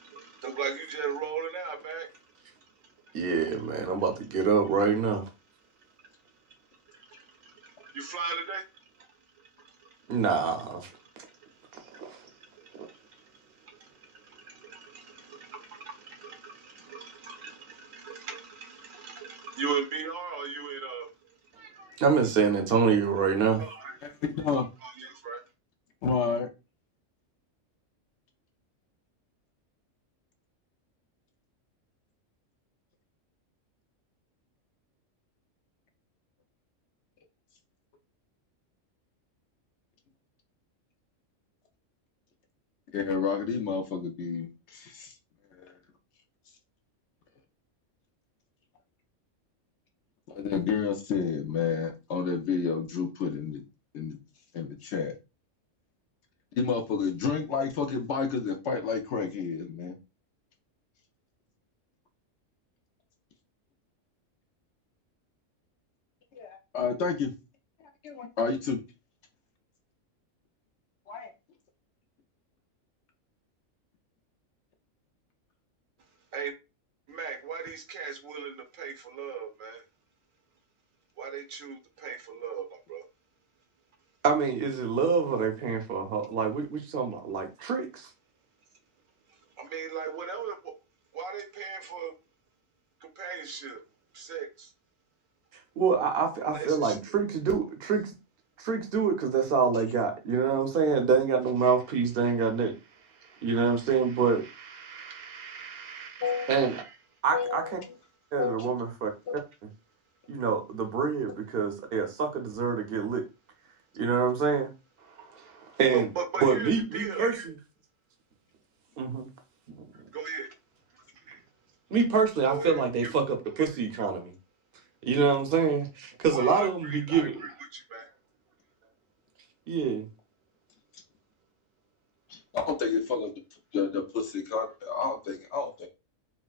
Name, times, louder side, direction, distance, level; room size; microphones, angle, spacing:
voice 1, 0.0-2.1 7.8-8.6 14.4-21.1 21.6-22.0 23.6-23.9 25.0-25.4 76.3-76.5 77.1-79.8 81.2-83.0 89.6-90.7 91.1-92.1 93.2-93.8 94.1-94.7 96.5-97.0 115.9-117.2 120.1-120.5 122.5-123.1 126.3-128.1, right 6 dB, 80° right, 1.1 m, -37 dB
voice 2, 3.1-5.2 10.1-10.9 11.7-12.2 22.0-23.6 84.2-88.1 95.8-98.1 98.6-102.7 103.4-106.8 107.2-107.6 108.3-109.1 110.3-113.2 114.0-114.7 115.3-116.1 116.4-117.6 119.0-119.3 121.3-121.4 121.9-124.3 125.1-127.4 129.7-130.1, right 5 dB, 55° right, 0.8 m, -26 dB
voice 3, 24.0-24.7 26.0-26.5 42.9-45.1 45.5-45.7 50.3-53.6 53.9-54.2 54.5-55.2 56.6-60.0 66.3-67.3 67.8-68.8 71.1-71.3 106.2-106.5 107.3-108.0 108.4-108.7 109.3-109.4 132.3-133.3 133.7-135.9, left 5 dB, 65° left, 0.9 m, -30 dB
4.2 x 2.0 x 2.3 m
omnidirectional pair, 1.4 m